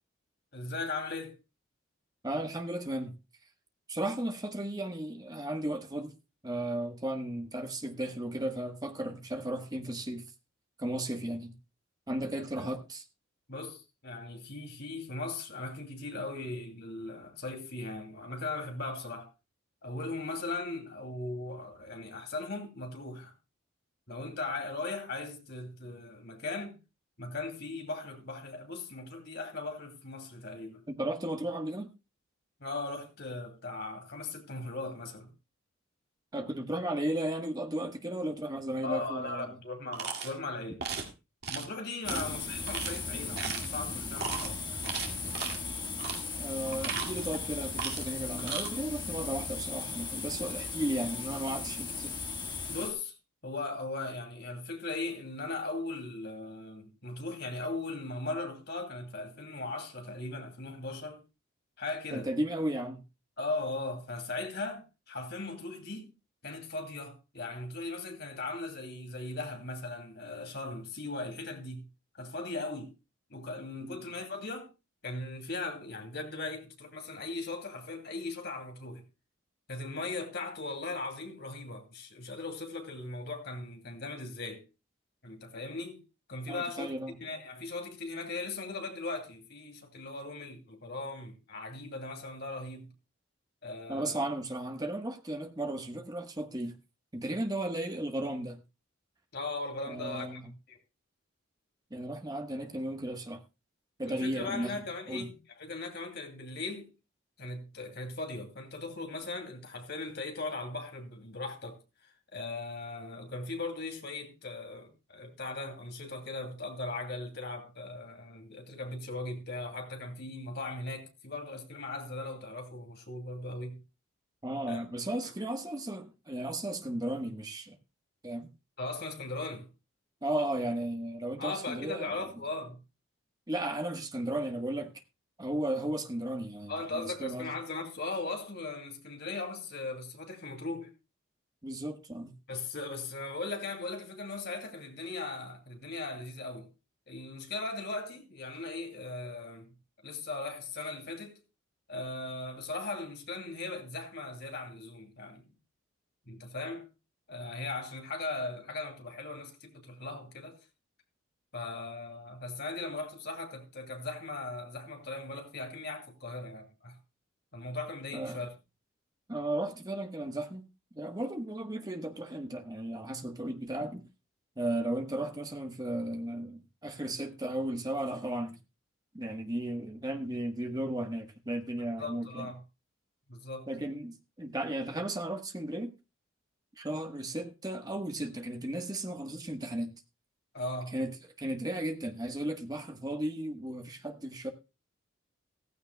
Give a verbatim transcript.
ازيك عامل ايه؟ آه الحمد لله تمام. بصراحة أنا في الفترة دي يعني عندي وقت فاضي. آه طبعا أنت عارف الصيف داخل وكده، فبفكر مش عارف أروح فين في الصيف كمصيف يعني. عندك أي اقتراحات؟ بص يعني في في في مصر اماكن كتير قوي للصيف فيها، يعني اماكن انا بحبها بصراحه. اولهم مثلا او يعني احسنهم مطروح. لو انت عاي- رايح عايز ت- ت- مكان مكان فيه بحر بحر بص مطروح دي احلى بحر في مصر تقريبا. أنت رحت مطروح قبل كده؟ اه رحت بتاع خمس ست مرات مثلا. آه كنت بتروح مع العيلة يعني وتقضي وقت كده، ولا بتروح مع زمايلك اه اه لا لا و... كنت بروح مع كنت بروح مع العيله. مطروح دي مصيفها مصيف عيله، ما ينفعش تروح فيها مع اصحابك. آه احكي لي طيب كده تجربتك هناك عنها. أنا قبل كده رحت مرة واحدة بصراحة، بس وقت احكي لي يعني إن أنا ما قعدتش فيه كتير. بص هو هو يعني الفكرة ايه ان انا اول آه، مطروح، يعني اول ما مرة رحتها كانت في ألفين وعشرة تقريبا ألفين وحداشر حاجة ده أنت كده. قديم قوي يا عم. اه اه فساعتها حرفيا مطروح دي كانت فاضية، يعني مطروح دي مثلا كانت عاملة زي زي دهب مثلا، آه، شرم سيوة الحتت دي كانت فاضية قوي. وك- من كتر ما هي فاضية كان فيها يعني بجد بقى ايه، كنت تروح مثلا اي شاطئ، حرفيا اي شاطئ على مطروح كانت الميه بتاعته والله العظيم رهيبه، مش مش قادر اوصف لك الموضوع كان كان جامد ازاي. انت فاهمني، كان في أنا بقى شواطئ متخيل كتير أه. هناك، يعني في شواطئ كتير هناك هي لسه موجوده لغايه دلوقتي. في شاطئ اللي هو رومل الغرام عجيبه ده مثلا، ده رهيب. أنا آه بسمع عنه بصراحة. أنا تقريبا رحت هناك مرة بس مش فاكر رحت شط إيه. كان تقريبا ده ولا إيه الغرام ده. اه الغرام ده اجمل آه بكتير. يعني رحنا قعدنا هناك كام يوم كده بصراحة، الفكره كتغيير بقى من انها ناحية كمان قول. ايه، يعني الفكره انها كمان كانت بالليل، كانت كانت فاضيه، فانت تخرج مثلا انت حرفيا انت ايه تقعد على البحر ب- براحتك. آه وكان في برضو ايه شويه آه بتاع ده انشطه كده، بتأجر عجل تلعب، آه تركب بيتش باجي بتاع، وحتى كان في مطاعم هناك، في برضو ايس كريم عزه ده لو تعرفه مشهور برضو قوي. اه بس هو اسكندريه اصلا اصلا يعني اصلا اسكندراني مش فاهم. ده اصلا اسكندراني. اه اه يعني لو انت رحت اه فاكيد اسكندريه. هتعرفه اه. لا انا مش اسكندراني، انا بقول لك هو هو اسكندراني اه انت يعني ايس قصدك كريم الايس كريم عزة. عزه نفسه، اه هو اصله من اسكندريه، اه بس بس فاتح في مطروح. بالظبط آه. بس بس بقول لك، يعني بقول لك الفكره ان هو ساعتها كانت الدنيا كانت الدنيا لذيذه قوي. المشكله بقى دلوقتي يعني انا ايه، آه لسه رايح السنه اللي فاتت. آه بصراحه المشكله ان هي بقت زحمه زياده عن اللزوم يعني. انت فاهم. آه هي عشان الحاجه الحاجه لما بتبقى حلوه الناس كتير بتروح لها وكده. ف فالسنه دي لما رحت بصراحه كانت كانت زحمه زحمه بطريقه مبالغ فيها، كأني قاعد في القاهره يعني. الموضوع كان مضايقني آه، شويه. انا رحت فعلا كانت زحمه. يعني برضه الموضوع بيفرق انت بتروح امتى يعني على حسب التوقيت بتاعك. آه لو انت رحت مثلا في اخر ستة اول سبعة لا طبعا. يعني دي فاهم، دي دي ذروه هناك تلاقي الدنيا بالظبط موت يعني. اه. بالظبط. لكن انت يعني تخيل مثلا انا رحت اسكندريه شهر ستة أول ستة، كانت الناس لسه ما خلصتش امتحانات. اه كانت كانت رايقة جدا، عايز أقول لك البحر فاضي ومفيش حد في الشط.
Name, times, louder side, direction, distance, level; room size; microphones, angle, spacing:
voice 1, 0.5-1.3 12.3-12.7 13.5-19.3 19.8-23.3 24.1-26.8 27.2-30.8 32.6-35.3 38.8-40.8 41.5-44.8 52.7-53.2 53.4-61.2 61.8-62.3 63.4-66.1 66.4-71.9 72.2-72.9 73.3-74.7 75.0-79.0 79.7-84.6 85.2-86.0 86.3-86.9 87.2-92.9 93.6-94.2 99.3-100.4 100.7-100.8 104.0-106.9 107.4-111.8 112.3-123.8 124.7-124.8 125.2-125.3 128.8-129.7 131.4-132.8 136.7-140.9 142.5-146.7 147.1-149.7 150.0-151.4 151.9-155.5 156.3-156.9 157.3-160.6 161.5-167.0 167.5-168.5 182.0-182.6 183.3-183.7 190.5-190.9, left 3 dB, 55° left, 2.7 m, -38 dB
voice 2, 2.2-3.1 3.9-6.1 6.4-10.3 10.8-11.5 12.1-13.0 30.9-31.9 36.3-39.5 42.1-42.3 46.4-52.2 62.1-63.0 73.8-74.0 86.5-87.1 93.9-96.7 97.1-98.6 99.9-100.5 101.9-103.4 104.0-104.7 105.1-105.3 124.4-127.8 128.2-128.5 130.2-132.1 133.5-134.9 135.4-137.5 141.6-142.3 168.1-168.4 169.3-170.6 170.9-174.1 174.6-178.6 179.1-182.5 183.7-185.9 186.8-189.9 190.9-191.1 191.4-194.5, right 1 dB, 20° right, 1.2 m, -35 dB
sound 1, 39.9-40.3 40.8-41.1 41.4-41.7 42.1-42.2 42.7-43.0 43.4-43.7 44.2-44.5 44.8-45.6 46.0-46.2 46.7-47.4 47.8-48.1 48.4-48.7, right 5 dB, 55° right, 2.2 m, -36 dB
sound 2, 42.0-52.9, left 4 dB, 20° left, 1.5 m, -37 dB
16.0 x 15.0 x 2.2 m
head